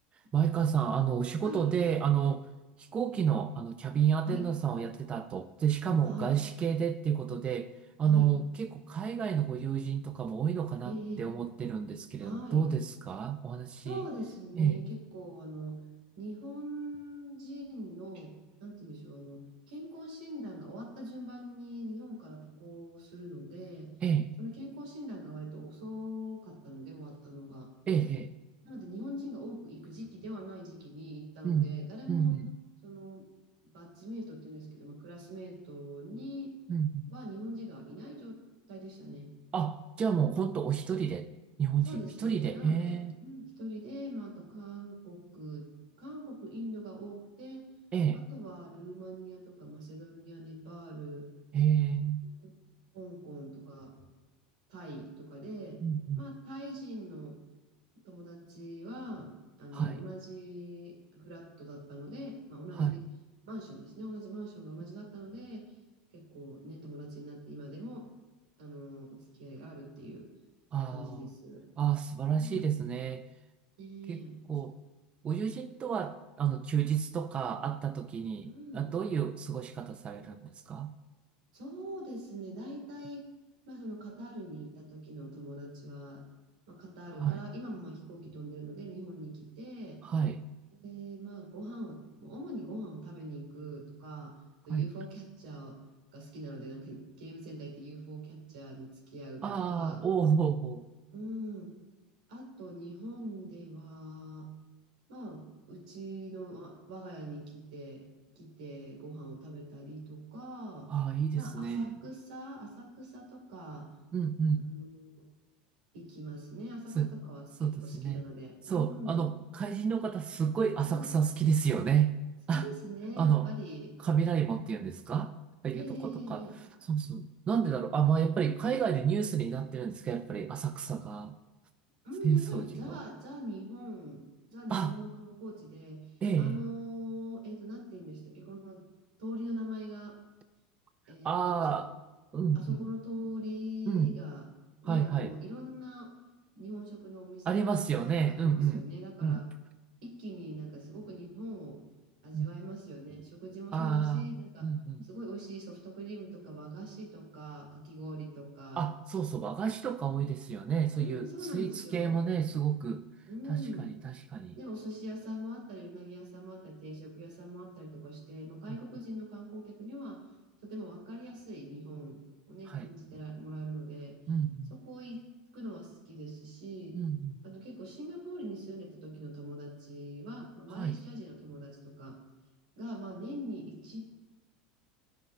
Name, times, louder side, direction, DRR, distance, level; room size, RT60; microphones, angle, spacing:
voice 1, 0.3-2.5 2.8-7.7 8.0-14.1 14.5-14.8 24.0-24.3 27.9-28.3 31.4-31.8 32.1-32.4 36.7-37.0 39.5-41.3 41.6-43.1 47.9-48.2 51.5-52.3 55.8-56.2 59.7-60.0 62.8-63.0 70.7-71.3 71.8-73.3 74.1-74.2 74.5-74.7 75.2-80.9 87.2-87.4 90.0-90.4 94.7-94.9 99.4-100.8 110.9-112.0 114.1-114.7 117.0-117.1 117.6-118.2 118.6-122.2 122.5-122.7 123.2-123.5 124.0-125.3 125.6-126.4 126.8-131.4 132.2-133.0 134.7-135.0 136.2-136.6 141.2-141.9 142.3-142.9 143.9-144.2 144.9-145.3 147.5-148.9 149.2-149.4 152.3-152.5 153.7-154.3 154.6-155.1 158.8-161.3 161.5-163.0 163.5-164.6 168.7-168.8 172.7-172.9 174.3-174.7 176.9-177.3 180.8-181.0, right 7 dB, 25° right, 10 dB, 0.4 m, -30 dB
voice 2, 10.8-11.3 12.2-12.7 13.8-15.8 16.2-18.3 18.6-23.9 24.4-27.7 28.6-32.3 32.8-33.3 33.6-36.5 37.1-38.4 38.7-39.3 40.1-40.4 41.9-45.7 46.0-47.6 48.1-51.3 52.4-52.5 52.9-54.1 54.7-55.8 56.2-57.4 58.0-59.3 59.6-63.0 63.4-65.7 66.1-68.1 68.6-70.3 70.8-71.7 72.4-72.8 73.8-74.4 78.4-78.9 81.5-83.2 83.7-86.2 86.7-90.0 90.7-94.3 94.7-95.8 96.1-100.0 101.1-101.7 102.3-104.5 105.1-108.0 108.4-110.9 111.3-113.9 114.6-115.2 115.9-117.4 117.7-119.2 120.8-121.1 122.5-123.9 125.7-126.6 132.0-134.2 134.5-136.1 136.4-138.8 139.2-140.2 141.1-141.8 142.5-144.4 144.8-146.1 146.6-149.5 150.0-151.8 152.2-154.6 155.0-158.9 161.0-162.4 163.3-163.9 164.6-170.2 170.6-172.2 172.5-174.2 174.7-175.2 175.5-177.0 177.4-182.2 182.8-184.0, right 1 dB, 85° right, 0 dB, 2.4 m, -43 dB
11.0 x 5.5 x 2.7 m, 1.2 s
supercardioid pair, 110°, 4 cm